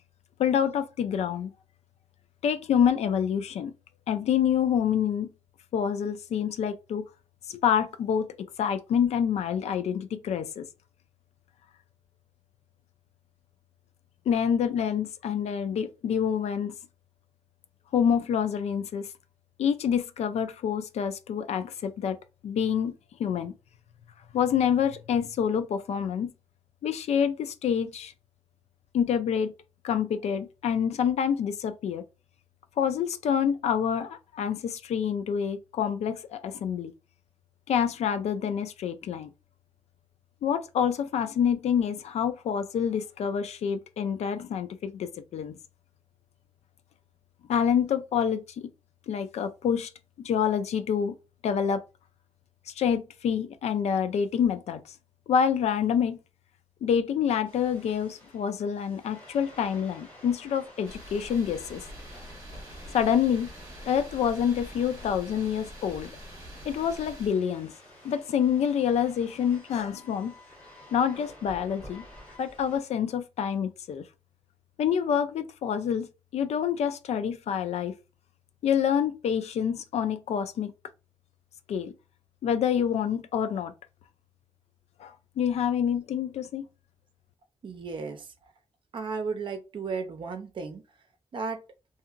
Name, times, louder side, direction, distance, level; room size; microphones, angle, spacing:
voice 1, 0.4-1.5 2.4-3.7 4.1-5.3 5.7-7.0 7.5-10.7 14.3-16.7 17.9-19.1 19.6-22.2 22.4-22.9 23.2-23.5 24.3-26.3 26.8-28.1 28.9-29.5 29.8-32.0 32.8-36.9 37.7-39.3 40.4-45.6 47.5-48.7 49.1-49.9 50.2-51.2 51.4-51.8 52.7-54.8 55.3-56.2 56.8-61.8 62.9-63.5 63.9-66.1 66.7-67.7 68.0-70.3 70.9-72.0 72.4-74.0 74.8-76.1 76.3-78.0 78.6-80.7 81.7-81.9 82.4-83.7 85.0-86.7, left 8 dB, 90° left, 0.4 m, -27 dB
sound 1, 57.4-72.8, left 1 dB, 15° left, 1.6 m, -51 dB
sound 2, 60.8-67.3, equal, 35° right, 1.1 m, -45 dB
voice 2, 87.6-88.3 88.9-90.8 91.3-91.6, right 5 dB, 50° right, 0.6 m, -34 dB
2.8 x 2.7 x 2.4 m
wide cardioid pair, 155°, 11 cm